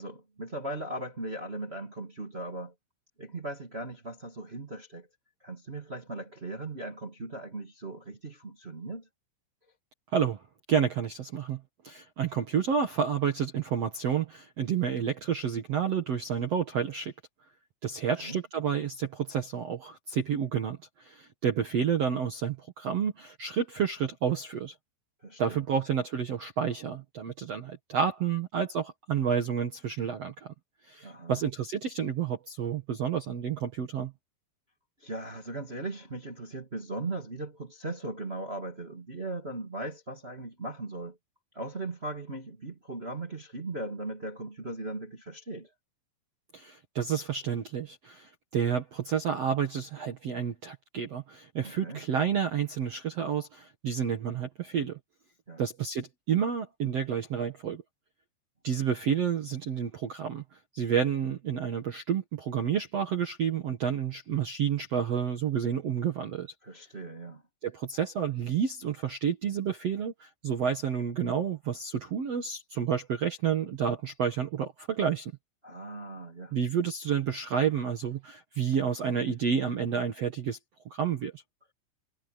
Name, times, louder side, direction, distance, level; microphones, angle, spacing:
voice 1, 0.0-2.7 3.2-5.1 5.4-9.0 18.2-18.4 25.2-25.6 31.0-31.4 35.0-41.2 41.5-45.7 51.6-52.0 55.5-55.6 66.6-67.4 75.6-76.5, right 2 dB, 25° right, 1.4 m, -38 dB
voice 2, 10.1-10.4 10.7-17.1 17.8-24.7 25.4-30.5 30.9-34.1 46.5-55.0 55.6-57.8 58.6-60.4 60.7-66.5 67.6-75.3 76.5-80.6 80.9-81.4, right 7 dB, 90° right, 1.4 m, -30 dB
omnidirectional pair, 5.5 m